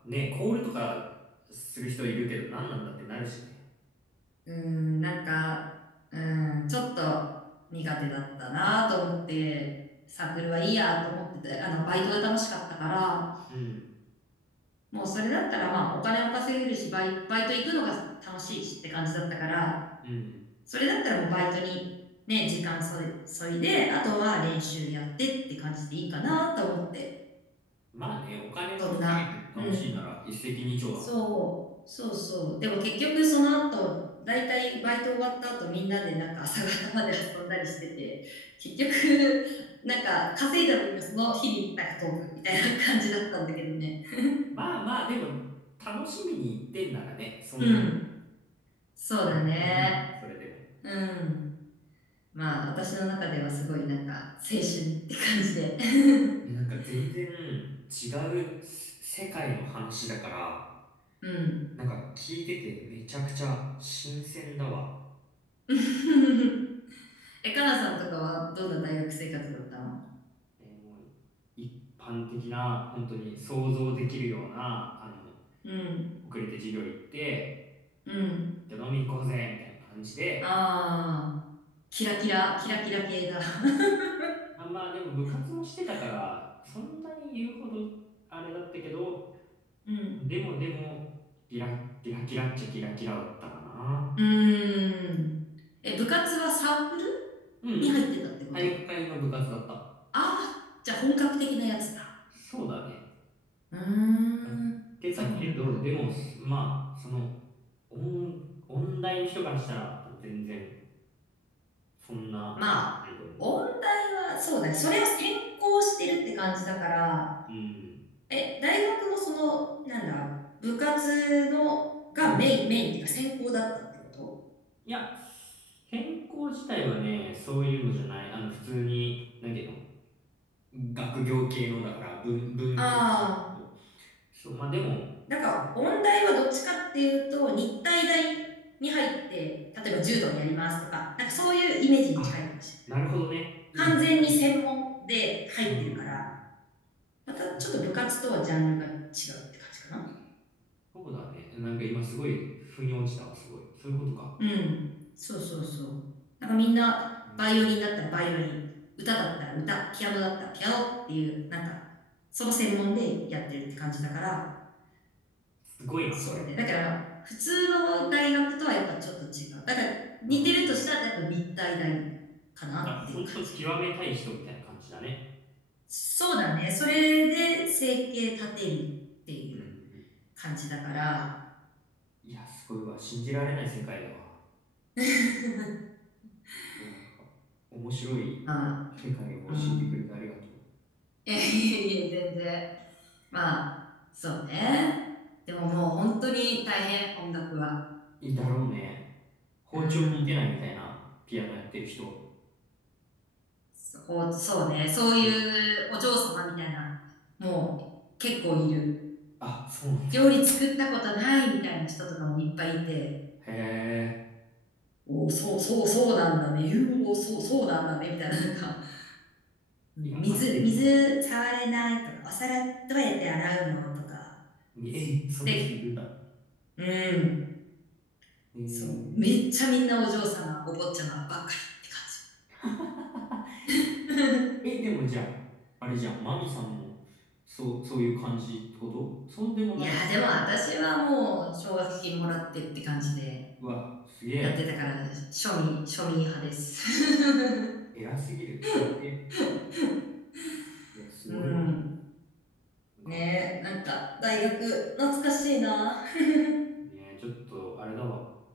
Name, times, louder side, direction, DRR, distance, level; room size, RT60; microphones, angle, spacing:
voice 1, 0.0-1.0 1.5-3.6 13.5-13.8 20.0-20.4 27.9-31.2 44.5-45.5 45.8-47.8 49.3-49.9 50.2-50.6 52.5-52.9 56.4-60.7 61.8-64.9 70.6-71.1 71.6-71.7 72.0-75.3 76.2-77.5 78.7-80.5 84.6-87.9 88.3-89.2 90.2-91.0 91.5-94.2 97.6-98.0 98.5-99.8 102.3-103.0 104.4-104.6 105.0-107.3 107.9-110.8 112.0-112.6 113.0-113.4 117.5-118.0 122.2-122.4 124.8-129.8 130.7-133.2 133.5-135.1 135.6-135.7 142.2-142.3 142.9-144.4 145.6-146.3 147.3-147.8 150.9-154.3 157.3-157.6 165.8-166.5 170.3-170.5 172.8-175.2 179.5-180.0 182.2-184.3 186.5-187.3 187.7-188.4 189.0-190.6 198.2-199.0 199.7-201.0 201.3-202.2 205.2-205.3 209.4-210.2 213.4-214.2 220.0-220.7 224.7-226.1 228.5-229.2 232.5-233.7 234.6-235.3 235.8-237.0 237.5-240.0 243.6-244.6 247.9-249.2 250.9-251.7 253.0-253.2 256.9-258.2, right 1 dB, 10° right, -6 dB, 0.5 m, -34 dB
voice 2, 4.5-5.6 6.1-7.2 7.7-9.7 10.2-13.2 14.9-19.7 20.7-21.8 22.3-27.1 28.8-29.2 29.5-29.9 31.1-31.5 31.9-44.3 47.6-48.0 49.0-50.0 50.8-51.4 52.3-56.3 56.7-56.8 61.2-61.6 65.7-66.5 66.9-70.0 75.6-76.1 78.1-78.5 80.4-81.4 81.9-84.3 89.9-90.2 94.2-95.4 95.8-97.2 97.8-98.1 98.4-98.7 100.1-100.5 100.8-102.1 103.7-104.7 105.2-105.6 112.6-112.8 113.4-117.3 118.3-120.3 120.6-121.8 122.1-123.8 124.1-124.3 132.8-133.4 135.3-138.4 138.8-142.4 143.7-146.3 147.3-150.0 154.4-154.8 155.2-156.0 156.4-157.0 157.4-158.6 159.0-161.8 162.4-164.4 166.3-167.0 167.2-169.9 170.2-172.0 172.6-173.3 175.9-178.8 179.3-179.6 180.4-181.3 185.0-185.7 186.5-187.1 188.5-188.7 189.5-190.0 191.3-192.6 193.3-193.6 194.2-195.0 195.5-197.7 199.7-200.4 203.9-206.8 207.4-207.7 208.2-208.9 210.1-213.1 215.1-219.1 220.0-224.3 225.5-225.6 226.8-227.4 228.7-231.6 231.9-232.2 233.7-234.4 239.8-243.4 244.4-247.7 248.6-248.9 249.3-249.9 250.3-250.9 251.3-251.8 253.1-256.6, left 1 dB, 50° left, -2 dB, 0.5 m, -28 dB
3.1 x 2.4 x 2.3 m, 0.93 s
head